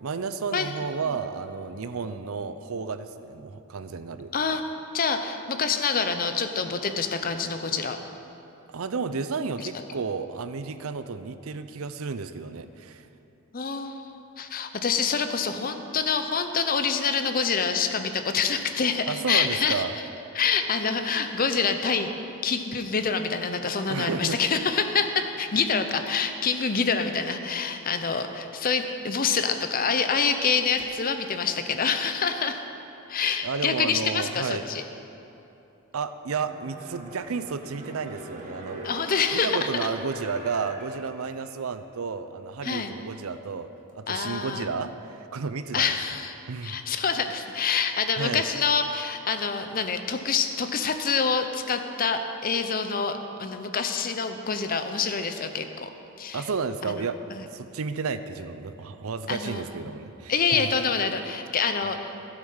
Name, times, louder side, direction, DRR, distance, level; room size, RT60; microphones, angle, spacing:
voice 1, 0.0-4.3 8.7-13.1 19.1-20.0 23.9-24.4 33.4-34.6 35.9-38.9 39.3-43.7 43.9-45.9 46.5-46.8 48.2-48.4 56.3-60.7, right 5 dB, 80° right, 11 dB, 0.6 m, -32 dB
voice 2, 4.9-8.0 9.6-9.7 13.5-19.8 20.3-22.1 22.4-32.6 33.1-34.8 38.8-39.6 42.6-42.9 44.1-44.7 45.7-46.3 46.6-55.9 56.2-56.4 56.9-57.0 57.3-57.4 59.3-59.7 60.3-62.3, left 5 dB, 40° left, 7 dB, 0.7 m, -26 dB
sound 1, 36.2-41.8 42.2-42.3, right 1 dB, 35° right, 1.5 m, -42 dB
15.0 x 8.1 x 5.7 m, 2.8 s
head